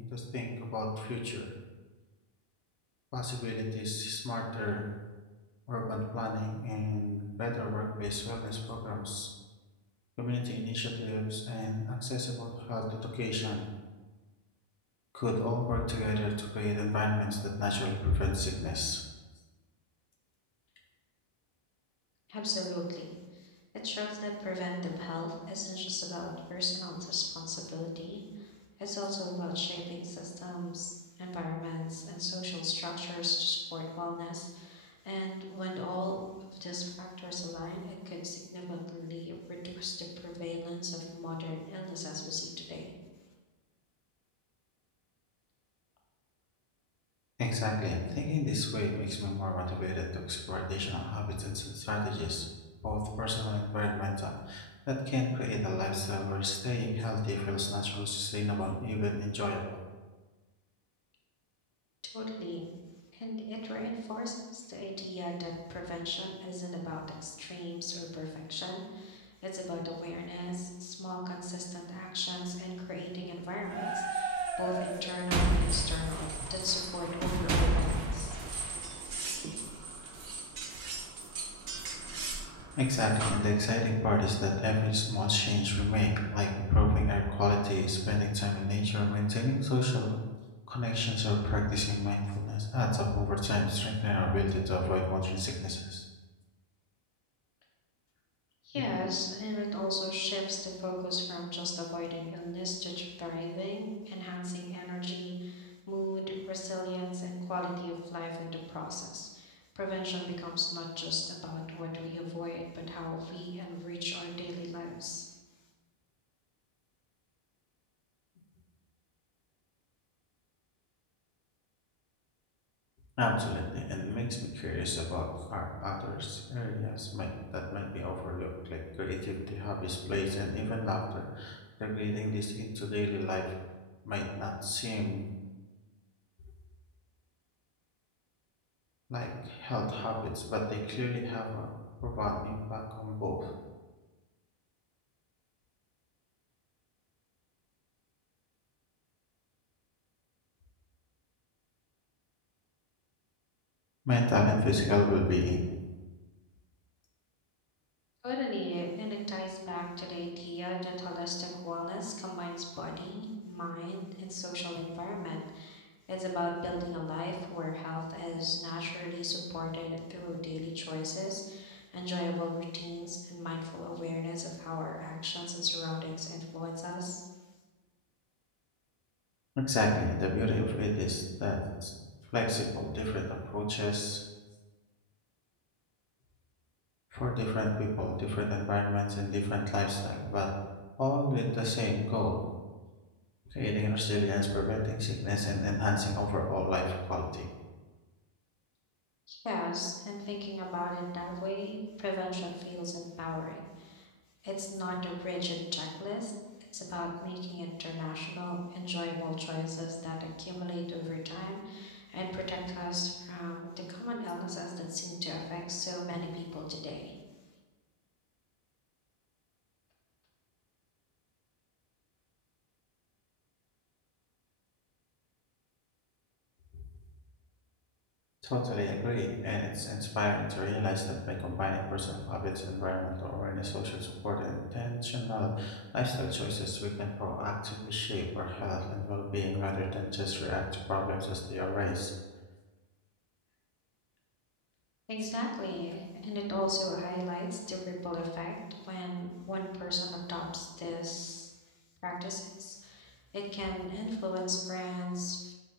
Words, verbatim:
to think about future possibilities, smarter urban planning, and better workplace wellness programs, community initiatives, and accessible health education could all work together to create environments that naturally prevent sickness. Absolutely. It shows that preventive health isn't just about personal responsibility, it's also about shaping systems, environments, and social structures to support wellness. And when all of these factors align, it could significantly reduce the prevalence of modern illnesses we see today. Exactly. Thinking this way makes me more motivated to explore additional habits and strategies, both personal and environmental, that can create a lifestyle where staying healthy feels naturally sustainable and even enjoyable. Totally. And it reinforces the idea that prevention isn't about extremes or perfection. It's about awareness, small, consistent actions, and creating environments, both internal and external, that support overall wellness. Exactly, and the exciting part is that every small change we make, like improving air quality, spending time in nature, maintaining social connections, or practicing mindfulness, adds up over time, strengthening our ability to avoid modern sicknesses. Yes, and it also shifts the focus from just avoiding illness to thriving, enhancing energy, mood, resilience, and quality of life in the process. Prevention becomes not just about what we avoid, but how we enrich our daily lives. Absolutely, and it makes me curious about our others areas might, that might be overlooked, like creativity, hobbies, plays, and even laughter. Integrating this into daily life might not seem like health habits, but they clearly have a profound impact on both. Mental and physical well-being. Totally, and it ties back to the idea that holistic wellness combines body, mind, and social environment. It's about building a life where health is naturally supported through daily choices, enjoyable routines, and mindful awareness of how our actions and surroundings influence us. Exactly, the beauty of it is that it's flexible, different approaches for different people, different environments, and different lifestyle, but all with the same goal: creating resilience, preventing sickness, and enhancing overall life quality. Yes, and thinking about it that way, prevention feels empowering. It's not a rigid checklist, it's about making international, enjoyable choices that accumulate over time and protect us from the common illnesses that seem to affect so many people today. Totally agree, and it's inspiring to realize that by combining personal habits, environmental awareness, social support, and intentional lifestyle choices, we can proactively shape our health and well being rather than just react to problems as they arise. Exactly. And it also highlights the ripple effect when one person adopts these practices. It can influence brands,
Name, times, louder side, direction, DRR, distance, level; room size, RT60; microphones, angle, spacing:
voice 1, 0.0-1.5 3.1-4.9 5.7-9.3 10.2-13.6 15.1-19.0 47.4-52.5 52.8-59.8 82.8-90.2 90.7-96.0 98.7-98.8 123.2-124.3 124.5-127.3 127.5-133.5 134.0-135.3 139.1-141.7 142.0-143.5 154.1-155.7 179.6-181.9 182.3-184.2 187.1-190.5 191.0-192.4 193.5-197.5 228.4-242.1, left 2 dB, 70° left, 1 dB, 0.9 m, -32 dB
voice 2, 22.3-23.5 23.8-28.5 28.8-30.9 31.2-36.2 36.6-42.9 62.1-62.7 63.1-78.4 98.6-115.3 158.2-177.2 199.3-204.1 204.4-206.3 206.7-217.2 245.1-251.5 252.0-255.5, left 2 dB, 40° left, 1 dB, 0.5 m, -37 dB
sound 1, 73.6-83.3, right 2 dB, 80° right, 0.9 m, -34 dB
5.3 x 2.2 x 4.0 m, 1.2 s
omnidirectional pair, 1.1 m